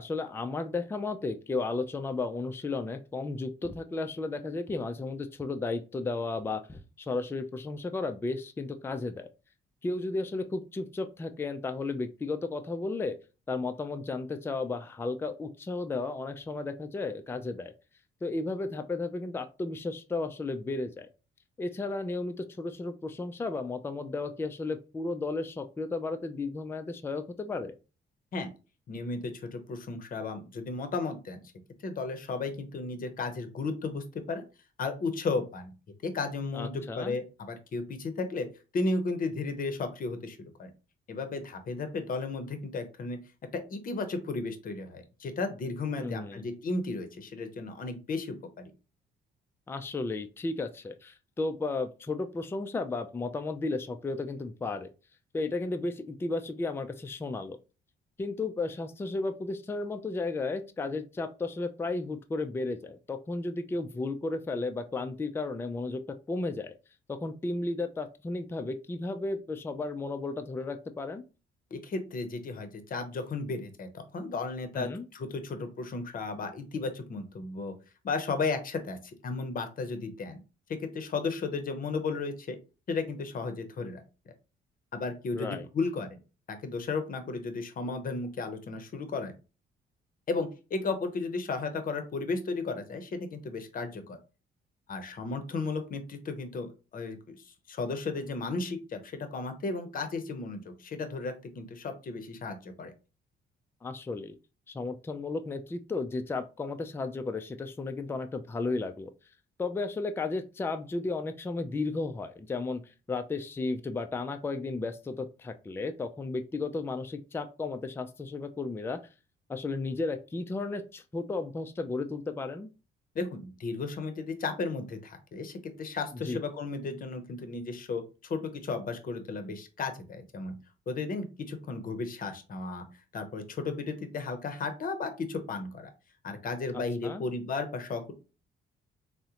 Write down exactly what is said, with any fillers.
আসলে আমার দেখা মতে কেউ আলোচনা বা অনুশীলনে কম যুক্ত থাকলে আসলে দেখা যায় কি মাঝে মধ্যে ছোট দায়িত্ব দেওয়া বা সরাসরি প্রশংসা করা বেশ কিন্তু কাজে দেয়। কেউ যদি আসলে খুব চুপচাপ থাকেন তাহলে ব্যক্তিগত কথা বললে তার মতামত জানতে চাওয়া বা হালকা উৎসাহ দেওয়া অনেক সময় দেখা যায় কাজে দেয়। তো এইভাবে ধাপে ধাপে কিন্তু আত্মবিশ্বাসটাও আসলে বেড়ে যায়। এছাড়া নিয়মিত ছোট ছোট প্রশংসা বা মতামত দেওয়া কি আসলে পুরো দলের সক্রিয়তা বাড়াতে দীর্ঘমেয়াদে সহায়ক হতে পারে? হ্যাঁ, নিয়মিত ছোট প্রশংসা বা যদি মতামত দেন সেক্ষেত্রে দলের সবাই কিন্তু নিজের কাজের গুরুত্ব বুঝতে পারেন আর উৎসাহ পান। এতে কাজে মনোযোগ আচ্ছা। করে। আবার কেউ পিছিয়ে থাকলে তিনিও কিন্তু ধীরে ধীরে সক্রিয় হতে শুরু করেন। এভাবে ধাপে ধাপে দলের মধ্যে কিন্তু এক ধরনের একটা ইতিবাচক পরিবেশ তৈরি হয়, যেটা দীর্ঘমেয়াদে হুম। আপনার যে টিমটি রয়েছে সেটার জন্য অনেক বেশি উপকারী। আসলেই ঠিক আছে। তো বা ছোট প্রশংসা বা মতামত দিলে সক্রিয়তা কিন্তু বাড়ে। তো এটা কিন্তু বেশ ইতিবাচকই আমার কাছে শোনালো। কিন্তু আ স্বাস্থ্যসেবা প্রতিষ্ঠানের মতো জায়গায় কাজের চাপ তো আসলে প্রায়ই হুট করে বেড়ে যায়। তখন যদি কেউ ভুল করে ফেলে বা ক্লান্তির কারণে মনোযোগটা কমে যায়, তখন টিম লিডার তাৎক্ষণিকভাবে কিভাবে সবার মনোবলটা ধরে রাখতে পারেন? এক্ষেত্রে যেটি হয় যে চাপ যখন বেড়ে যায় তখন দলনেতা হুম। ছোট, ছোট প্রশংসা বা ইতিবাচক মন্তব্য বা সবাই একসাথে আছি এমন বার্তা যদি দেন, সেক্ষেত্রে সদস্যদের যে মনোবল রয়েছে সেটা কিন্তু সহজে ধরে রাখা যায়। আবার কেউ যদি রাইট। ভুল করে তাকে দোষারোপ না করে যদি সমাধানমুখী আলোচনা শুরু করায় এবং একে অপরকে যদি সহায়তা করার পরিবেশ তৈরি করা যায় সেটা কিন্তু বেশ কার্যকর। আর সমর্থনমূলক নেতৃত্ব কিন্তু ওই সদস্যদের যে মানসিক চাপ সেটা কমাতে এবং কাজের যে মনোযোগ সেটা ধরে রাখতে কিন্তু সবচেয়ে বেশি সাহায্য করে। আসলেই। সমর্থনমূলক নেতৃত্ব যে চাপ কমাতে সাহায্য করে সেটা শুনে কিন্তু অনেকটা ভালোই লাগলো। তবে আসলে কাজের চাপ যদি অনেক সময় দীর্ঘ হয়, যেমন রাতের শিফট বা টানা কয়েকদিন ব্যস্ততা থাকলে তখন ব্যক্তিগত মানসিক চাপ কমাতে স্বাস্থ্যসেবা কর্মীরা আসলে নিজেরা কি ধরনের ছোট অভ্যাসটা গড়ে তুলতে পারেন? দেখুন, দীর্ঘ সময় যদি চাপের মধ্যে থাকে সেক্ষেত্রে জি। স্বাস্থ্যসেবা কর্মীদের জন্য কিন্তু নিজস্ব ছোট কিছু অভ্যাস গড়ে তোলা বেশ কাজে দেয়। যেমন প্রতিদিন কিছুক্ষণ গভীর শ্বাস নেওয়া, তারপরে ছোট বিরতিতে হালকা হাঁটা বা কিছু পান করা। আর কাজের বাইরে আচ্ছা। পরিবার বা সহ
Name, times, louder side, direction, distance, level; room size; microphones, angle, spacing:
voice 1, 0.0-9.3 9.8-13.2 13.5-17.7 18.2-21.1 21.6-27.7 36.5-37.2 46.0-46.4 49.7-54.9 55.3-57.6 58.2-66.0 66.3-66.7 67.1-71.2 74.7-75.0 85.3-85.7 103.8-104.4 104.7-109.1 109.6-112.8 113.1-119.0 119.5-122.7 126.2-126.4 136.7-137.2, left 3 dB, 10° left, 0.3 m, -34 dB
voice 2, 28.9-31.4 31.8-34.4 34.8-35.7 36.0-38.5 38.7-40.7 41.1-43.2 43.5-48.7 71.7-77.7 78.0-79.0 79.2-80.4 80.7-82.6 82.9-84.0 84.9-86.2 86.5-89.3 90.3-94.2 94.9-102.9 123.1-130.6 130.9-132.9 133.1-135.9 136.2-138.1, left 3 dB, 45° left, 0.7 m, -34 dB
3.6 x 2.1 x 2.8 m
cardioid pair, 90°, 20 cm